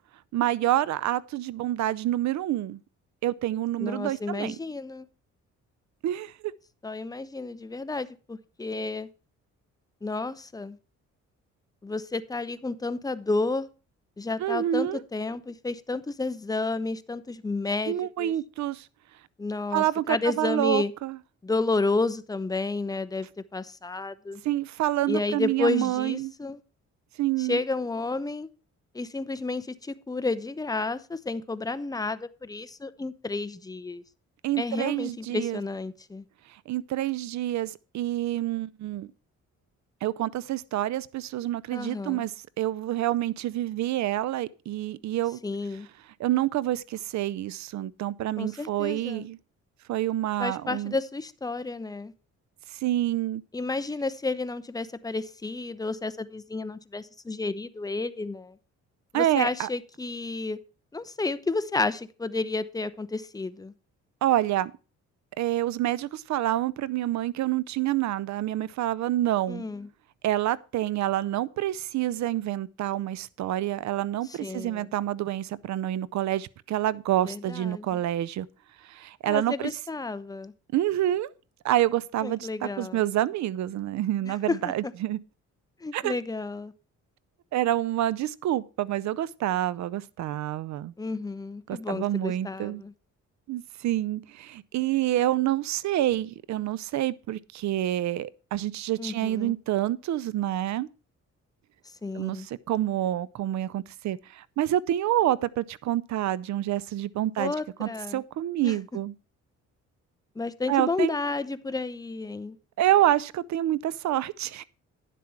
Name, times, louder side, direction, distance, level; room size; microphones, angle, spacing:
voice 1, 0.3-2.8 3.2-4.6 6.0-6.5 14.4-15.0 17.9-18.9 19.7-21.2 24.4-26.3 27.2-27.6 34.4-35.6 36.7-39.1 40.0-45.4 46.2-49.4 49.9-51.0 52.7-53.4 59.1-59.7 64.2-64.7 65.4-69.6 70.2-78.5 78.8-79.7 80.7-81.3 81.6-82.5 82.8-85.2 85.9-86.1 87.5-90.9 91.7-92.8 93.5-100.9 102.1-107.5 107.8-109.1 110.7-111.1 112.8-114.6, right 13 dB, 65° right, 0.6 m, -27 dB
voice 2, 3.8-5.1 6.8-9.1 10.0-10.8 11.8-13.7 14.2-18.3 19.4-20.9 21.4-24.4 25.1-26.6 27.4-28.5 28.9-34.0 34.6-36.2 41.7-42.2 45.4-45.9 48.4-49.3 50.4-52.1 53.5-58.6 59.1-60.6 60.9-63.7 69.5-69.9 74.2-74.9 77.2-78.0 79.2-80.5 82.2-83.0 84.2-84.6 85.8-86.7 91.0-92.9 99.0-99.5 101.8-102.5 107.4-108.2 108.6-108.8 110.3-112.6, left 3 dB, 10° left, 0.7 m, -31 dB
10.0 x 7.6 x 4.5 m
cardioid pair, 90°, 30 cm